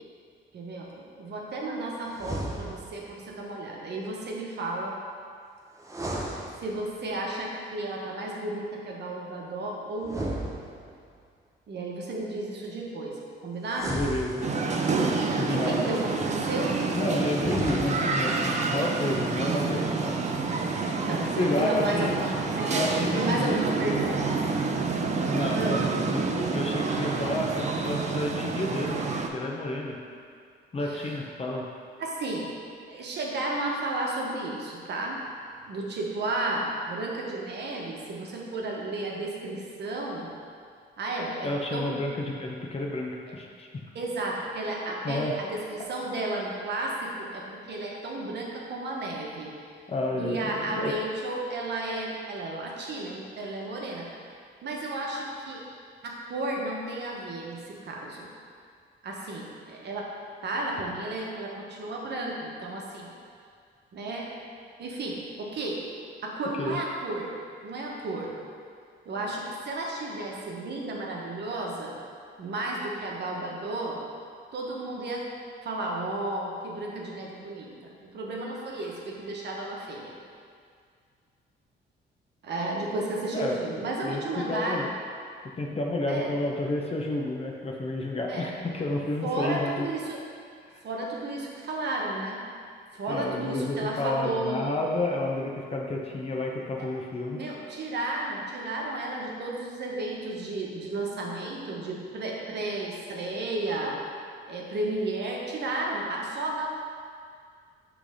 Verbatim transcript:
Quer ver? Ó? Vou até mandar essa foto para você, para você dar uma olhada. Aí você me fala se você acha que ela tá mais bonita que a da Luvador ou não. E aí você me diz isso depois, combinado? Assim, chegaram a falar sobre isso, tá? Do tipo, ah, Branca de Neve, se você for ler a descrição, ah, é? Ela chama Branca de Neve porque ela é branca. Exato, ela, a, pele, a descrição dela no clássico é porque ela é tão branca como a neve. Ah, e a, a Rachel, ela é, ela é latina, ela é morena. Mas eu acho que a cor não tem a ver nesse caso. Assim, ela tá, pra mim, ela, ela continua branca. Então, assim, né? Enfim, ok? A cor okay. não é a cor, não é a cor. Eu acho que se ela estivesse linda, maravilhosa, mais do que a Gal Gadot, todo mundo ia falar, ó, oh, que Branca de Neve bonita. O problema não foi esse, foi que deixaram ela feia. É, depois que assistiu o filme. Mas eu vou te mandar. Eu tenho que dar uma olhada é, pra ver se eu julgo, né? Pra poder julgar. É, que eu não fiz fora, tudo isso, fora tudo isso que falaram, né? Fora não, tudo isso que ela falou. Nada, ela deve ter ficado quietinha lá enquanto ela fez o filme. Meu, tiraram, tiraram ela de todos os eventos de, de lançamento, de pré-estreia, é, premiere, tiraram. Só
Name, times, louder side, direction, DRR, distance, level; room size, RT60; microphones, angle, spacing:
voice 1, 0.5-5.0 6.6-10.5 11.7-14.0 15.5-16.8 20.9-22.3 22.6-22.9 23.1-24.4 25.5-25.9 30.8-31.1 32.0-32.5 32.9-35.2 35.7-40.3 41.0-41.9 43.9-49.5 50.1-54.1 54.6-55.6 56.0-58.3 59.0-60.1 60.4-63.1 63.9-64.3 64.8-65.8 66.2-67.4 67.6-68.4 69.0-72.0 72.4-74.0 74.5-75.3 75.6-77.7 78.1-80.2 82.4-84.9 86.1-86.3 88.3-88.4 89.2-90.2 90.8-92.4 92.9-94.7 96.8-96.9 97.3-104.0 104.4-106.7, right 2 dB, 60° right, -2 dB, 1.1 m, -33 dB
Magic Whoosh ( Air Fire Earth ), 2.1-3.1 5.8-7.1 10.0-11.2 13.7-14.9 17.3-18.3, right 1 dB, 15° right, 0.9 m, -35 dB
voice 2, 13.9-14.4 15.3-15.8 16.9-20.2 21.4-22.1 22.7-24.1 25.1-30.0 30.7-31.7 41.4-43.8 45.0-45.3 49.9-50.9 66.6-66.8 83.3-83.6 84.0-84.9 85.6-89.9 93.1-97.4, left 2 dB, 30° left, 0 dB, 0.8 m, -30 dB
Tai Ping Shan Ambient, 14.4-29.3, right 4 dB, 35° right, 0.6 m, -28 dB
6.1 x 3.4 x 5.0 m, 2.2 s
cardioid pair, 90°, 20 cm